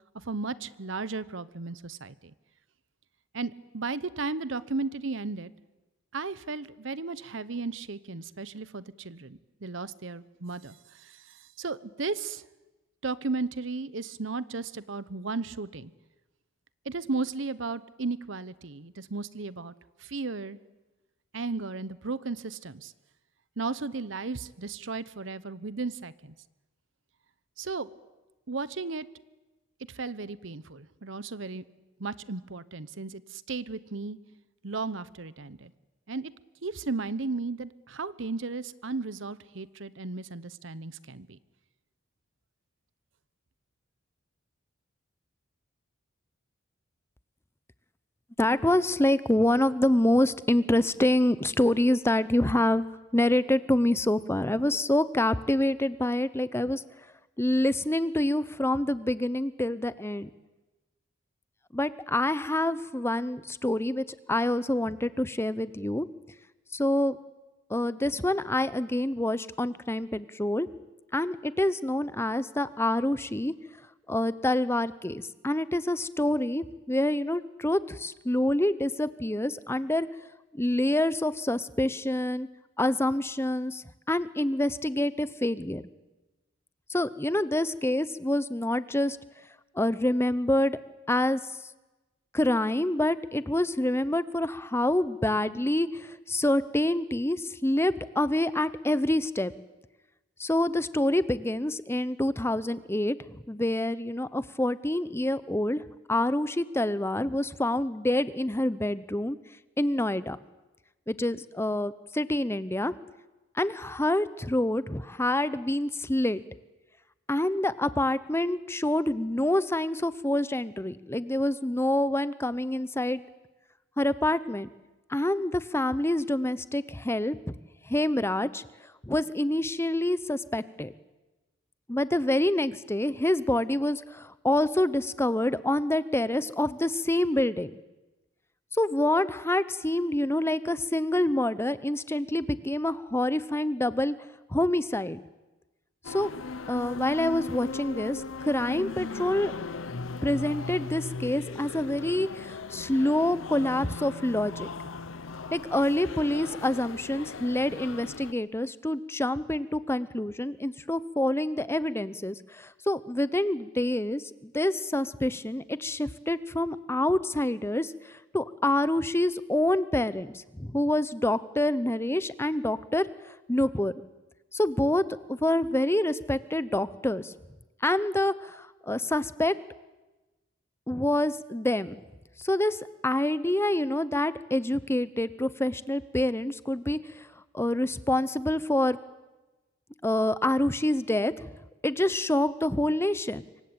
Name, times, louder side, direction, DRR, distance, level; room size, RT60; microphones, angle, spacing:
voice 1, 0.2-2.3 3.3-5.5 6.1-12.4 13.0-15.9 16.8-19.7 20.0-20.6 21.3-22.9 23.6-26.3 27.6-27.9 28.5-29.1 29.9-31.6 32.0-34.2 34.6-35.7 36.1-36.3 36.6-41.4, right 3 dB, 75° right, 17 dB, 1.0 m, -35 dB
voice 2, 48.4-52.8 53.1-56.8 57.4-60.3 61.7-66.1 66.7-67.2 67.7-70.7 71.1-73.5 74.1-80.1 80.5-82.5 82.8-85.8 86.9-89.2 89.7-90.8 91.1-91.4 92.3-99.5 100.4-105.8 106.1-109.4 109.8-110.4 111.1-112.9 113.5-116.4 117.3-123.2 124.0-124.7 125.1-127.5 127.9-128.6 129.0-130.9 131.9-137.7 138.8-144.1 144.5-145.2 146.1-146.3 146.7-149.5 150.2-154.7 155.5-173.9 174.5-175.0 175.3-177.3 177.8-179.5 180.9-182.0 182.4-187.3 187.5-189.0 190.0-191.5 191.8-193.4, left 1 dB, 15° left, 15 dB, 0.8 m, -27 dB
sound 1, 146.0-158.3, left 4 dB, 85° left, 0.9 m, -38 dB
26.5 x 24.0 x 8.8 m, 1.1 s
head